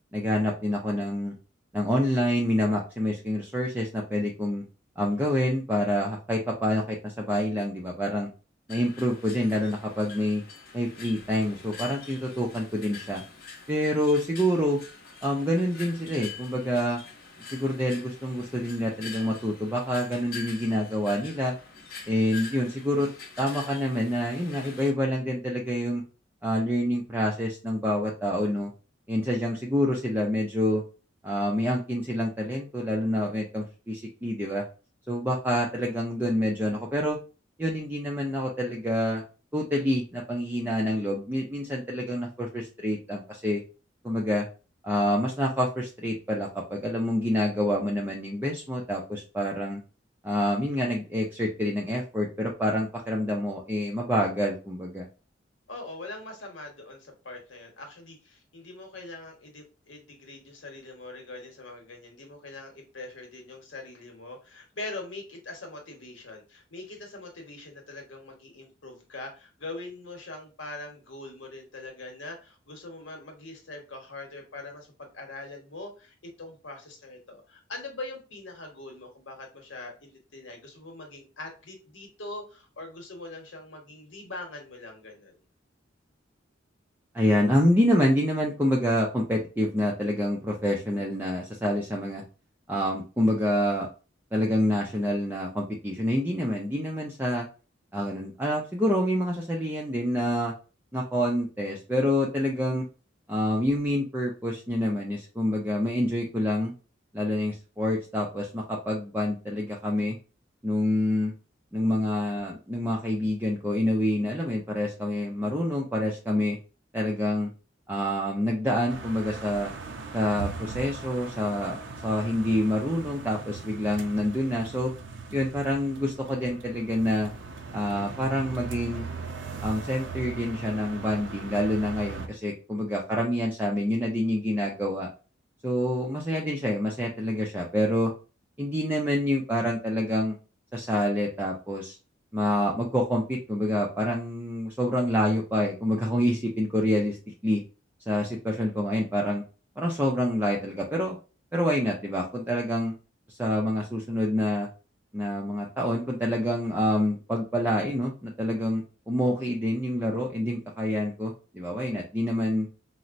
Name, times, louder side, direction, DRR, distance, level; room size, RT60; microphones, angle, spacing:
voice 1, 0.1-1.3 1.7-4.6 5.0-8.3 8.7-10.4 10.7-13.2 13.7-14.8 15.2-17.0 17.5-21.6 22.1-23.1 23.4-26.0 26.4-28.7 29.1-30.8 31.2-34.6 35.1-37.2 37.6-39.2 39.5-43.6 44.0-44.5 44.8-49.8 50.2-55.1 87.1-92.2 92.7-93.9 94.3-97.5 97.9-100.5 100.9-102.8 103.3-106.7 107.1-110.2 110.6-111.3 111.7-116.6 116.9-117.5 117.9-119.7 120.1-124.9 125.3-127.3 127.7-129.1 129.6-135.1 135.6-138.1 138.6-140.4 140.7-142.0 142.3-147.2 147.4-147.6 148.1-149.4 149.8-151.2 151.5-152.9 153.4-154.7 155.1-162.7, equal, 10° right, -2 dB, 0.4 m, -27 dB
sound 1, 8.7-24.9, left 5 dB, 55° left, 0.7 m, -44 dB
voice 2, 55.7-85.4, left 2 dB, 85° left, 2 dB, 1.0 m, -42 dB
sound 2, 118.9-132.3, right 4 dB, 70° right, 0.5 m, -39 dB
4.1 x 2.1 x 2.5 m, 0.33 s
head